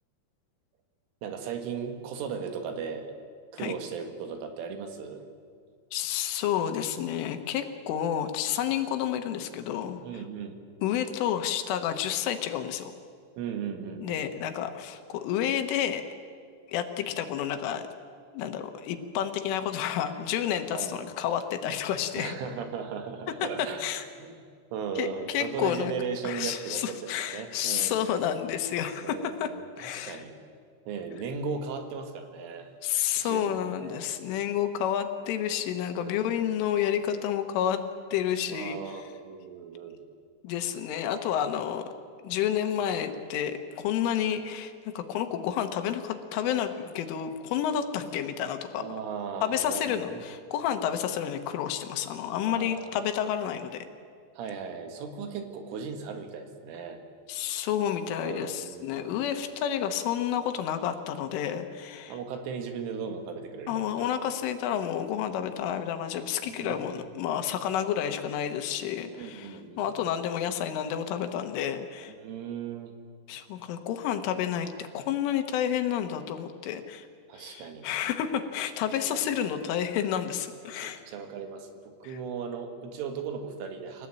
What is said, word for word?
なんか最近子育てとかで苦はい。労してることとかってあります？そうですね。結構、私さんにん子供いるんですけど、うんうん。上と下がじゅっさい違うんですよ。うんうんうんで、なんか、こう上でやってきたこのなんか、なんだろう、一般的なことがじゅうねん経つとなんか変わってたりとかして、はい。け、うん。結構なんか そこでジェネレーションギャップが起こっちゃいますね。うそ、そうなんですよ。ん。うん。確かに。ね、年号変わってますからね。年齢層そうなんです。もね。年号変わってるし、なんか病院のやり方も変わってるし、ああ、うんうんうん。ですね。あとは、あの、じゅうねんまえってこんなになんかこの子ご飯食べなか、食べないけど、こんなだったっけみたいなとか。食べああ、なるさせるの、ほどね。ご飯食べさせるのに苦労してます。あの、あんまり食べたがらないので。はいはいはい。そこは結構個人差あるみたいですね。そうみたいでうん。すね。上二人がそんなことなかったので、あ、もう勝手に自分でどんどん食べてくれるあ、まあ、お感じで。腹空いたらもうご飯食べたいみたいな感じで、好きうんう嫌いも、ん。まあ、魚ぐらいしかないですし、うんまあ、あと何でも野菜何でも食べたんで、うんうん。うーん。そうか、ご飯食べないってこんなに大変なんだと思って、確かに。食べさせるの大変なんです。めっちゃわかります。僕もあの、うち男の子二人で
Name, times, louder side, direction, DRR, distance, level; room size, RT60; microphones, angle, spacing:
voice 1, 1.2-3.1 3.5-5.2 10.0-10.6 13.4-14.2 20.7-21.0 22.2-23.8 24.2-24.5 24.7-28.0 29.0-30.4 30.9-32.7 33.2-34.0 36.0-36.2 38.5-40.0 48.8-50.2 52.4-53.0 54.4-57.0 58.2-59.2 62.1-64.1 66.5-67.1 69.1-69.9 72.1-72.9 77.3-77.9 78.9-79.4 80.6-84.1, right 6 dB, 75° right, 6 dB, 4.1 m, -37 dB
voice 2, 5.9-10.0 10.8-12.9 14.0-16.0 16.7-17.8 18.3-22.4 23.8-24.1 25.0-25.9 26.3-29.5 29.8-30.2 32.8-37.8 38.1-38.8 40.4-41.8 42.2-48.9 49.4-53.9 57.3-62.2 63.7-72.1 73.3-77.1 77.4-81.0 82.0-82.2, left 9 dB, 75° left, 7 dB, 3.6 m, -30 dB
24.5 x 18.0 x 8.8 m, 2.1 s
omnidirectional pair, 5.9 m